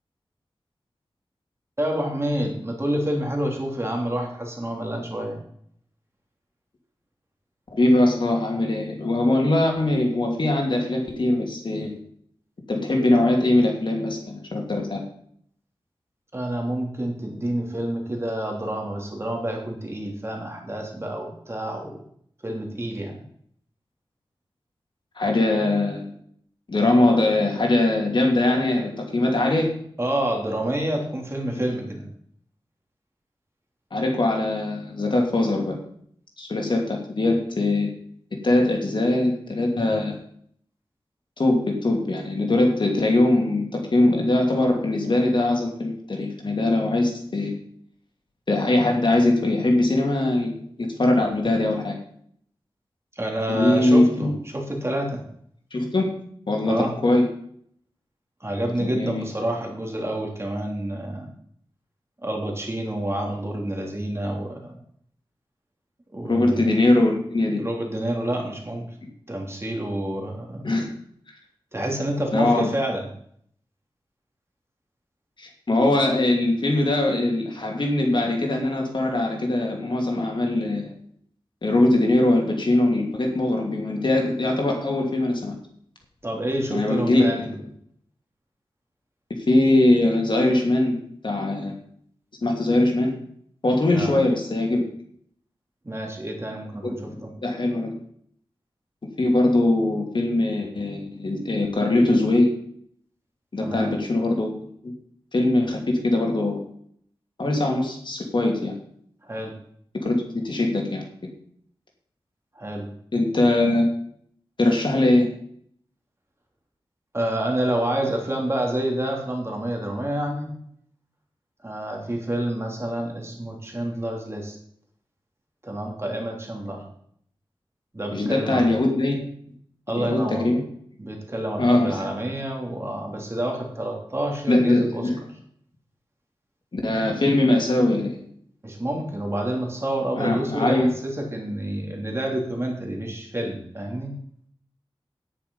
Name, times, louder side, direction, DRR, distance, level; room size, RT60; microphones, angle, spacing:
voice 1, 1.8-5.4 16.3-22.0 22.4-23.2 30.0-32.1 53.2-55.2 56.7-57.0 58.4-61.3 62.2-64.8 66.1-66.7 67.6-68.8 69.3-70.7 71.7-73.1 86.2-87.5 93.8-94.1 95.8-97.3 103.6-103.9 109.2-109.5 112.5-112.9 117.1-120.5 121.6-124.6 125.6-126.8 127.9-128.7 129.9-130.5 131.0-135.1 138.6-144.1, right 1 dB, 25° right, 1 dB, 3.2 m, -28 dB
voice 2, 7.7-11.9 12.7-15.0 25.2-26.1 26.7-29.7 31.5-31.6 33.9-35.8 36.4-37.9 38.4-40.2 41.4-47.6 48.5-52.0 53.5-54.3 55.7-56.1 56.5-57.3 58.8-59.3 66.2-67.6 70.6-70.9 72.3-72.7 75.4-80.9 81.6-85.6 86.7-87.2 89.5-91.0 91.2-91.7 92.4-93.1 93.6-94.8 96.8-96.9 97.4-98.0 99.2-102.5 103.5-104.5 104.8-104.9 105.3-106.6 107.4-108.7 110.0-110.2 110.4-111.0 113.1-113.9 114.6-115.3 128.1-129.3 129.9-130.6 131.6-132.1 134.5-135.2 136.7-138.2 140.2-140.9, left 2 dB, 55° left, 1 dB, 2.9 m, -21 dB
10.0 x 9.9 x 5.6 m, 0.64 s
wide cardioid pair, 80°, 10 cm